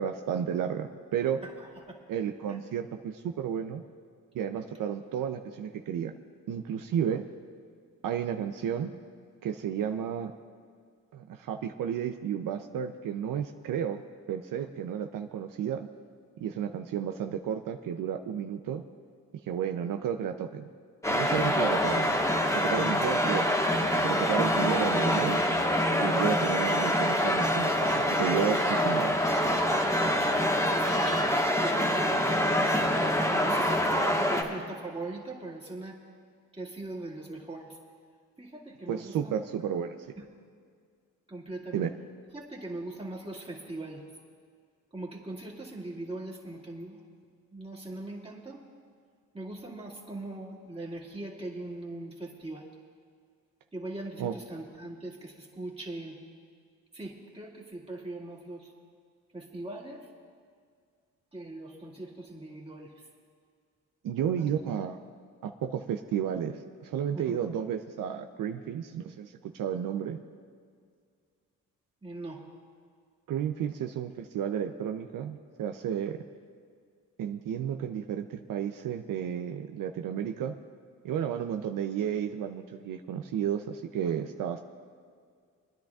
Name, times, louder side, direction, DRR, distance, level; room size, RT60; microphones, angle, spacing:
voice 1, 0.0-1.4 2.1-3.8 4.3-6.1 6.5-7.2 8.0-8.9 9.4-10.3 11.1-14.0 14.3-15.9 16.4-18.8 19.5-20.7 21.1-22.1 22.5-23.4 24.0-25.4 26.0-29.2 38.9-40.0 41.7-41.9 54.2-54.4 64.0-65.0 65.4-70.2 73.3-76.2 77.2-80.5 81.0-84.6, right 8 dB, 70° right, 6 dB, 0.6 m, -32 dB
voice 2, 1.4-2.0 30.0-30.4 30.7-31.2 31.6-32.8 33.4-36.0 36.6-37.7 38.4-39.3 41.3-41.9 42.3-44.0 44.9-47.0 47.5-48.6 49.3-52.6 53.7-56.1 56.9-58.7 59.3-60.0 61.3-62.9 64.4-64.5 67.1-67.4 72.0-72.4, right 2 dB, 15° right, -3 dB, 2.2 m, -40 dB
sound 1, 21.0-34.4, equal, 10° left, 1.3 m, -25 dB
27.5 x 10.0 x 2.4 m, 2.1 s
cardioid pair, 80°, 34 cm